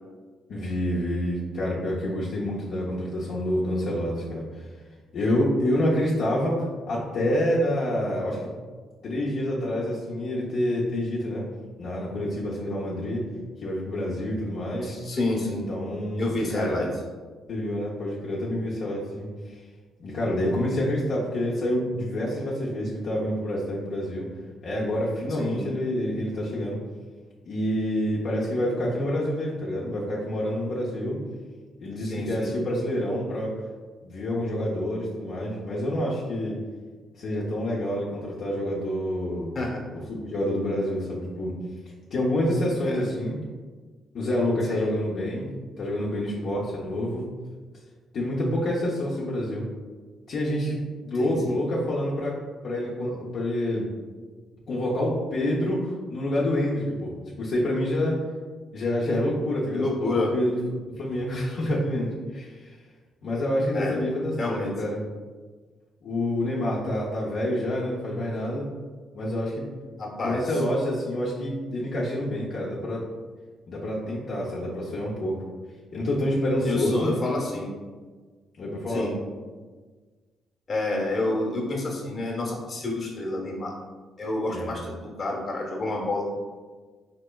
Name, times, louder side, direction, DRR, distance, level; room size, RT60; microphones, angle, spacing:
voice 1, 0.5-4.4 5.1-6.6 6.9-8.5 9.0-11.4 11.8-13.2 13.6-14.9 15.7-16.9 17.5-19.6 20.0-24.2 24.6-26.8 27.5-31.2 31.8-33.5 34.0-36.5 37.2-39.5 39.9-41.5 42.1-43.4 44.1-45.5 45.8-47.2 48.1-49.6 50.3-52.4 52.6-53.9 54.7-58.2 58.7-60.6 61.0-62.6 63.2-65.0 66.0-68.7 69.1-69.7 70.2-73.0 73.7-75.4 75.9-77.1 78.6-79.1 84.5-84.7, left 1 dB, 60° left, -7 dB, 0.7 m, -27 dB
voice 2, 14.8-15.7 16.2-16.9 25.4-25.6 32.0-32.5 39.5-39.8 42.9-43.0 44.7-44.9 51.2-51.6 59.7-60.3 63.7-63.9 64.4-64.7 70.0-70.4 76.6-77.7 78.9-79.1 80.7-83.7 84.2-84.9 85.2-86.2, left 2 dB, 40° left, -1 dB, 1.0 m, -29 dB
4.1 x 2.9 x 2.3 m, 1.4 s
cardioid pair, 90°, 0 cm